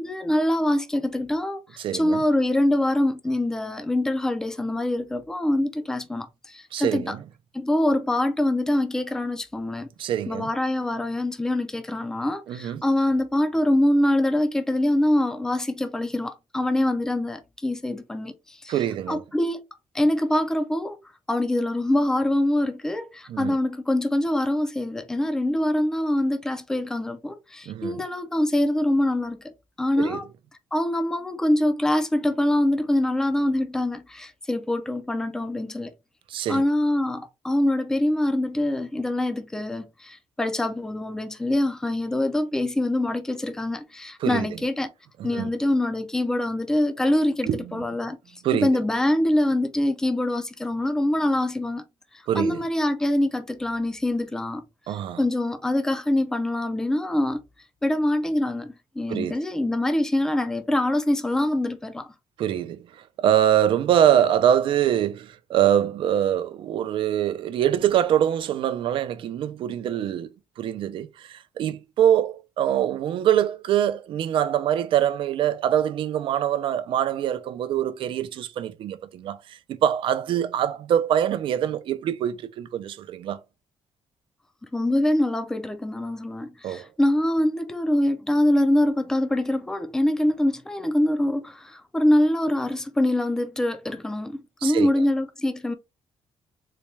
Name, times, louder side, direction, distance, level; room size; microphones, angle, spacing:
voice 1, 0.0-1.6 1.9-7.1 7.5-9.9 10.3-18.8 19.1-19.6 19.9-21.0 21.3-29.4 29.8-30.3 30.7-35.9 36.5-44.9 45.2-51.8 52.1-54.6 55.2-57.4 57.8-62.1 84.7-95.7, left 1 dB, 5° left, 0.4 m, -24 dB
voice 2, 1.8-2.2 6.7-7.2 10.0-10.5 12.5-12.8 18.7-19.2 23.3-23.6 27.7-28.0 30.0-30.2 36.3-36.6 44.2-44.6 45.2-45.5 47.4-47.8 48.4-48.7 52.3-52.6 54.9-55.2 59.1-59.4 62.4-70.3 70.6-83.4 86.6-86.9 94.6-94.9, right 10 dB, 60° right, 0.4 m, -24 dB
4.1 x 2.2 x 3.2 m
cardioid pair, 160°, 10 cm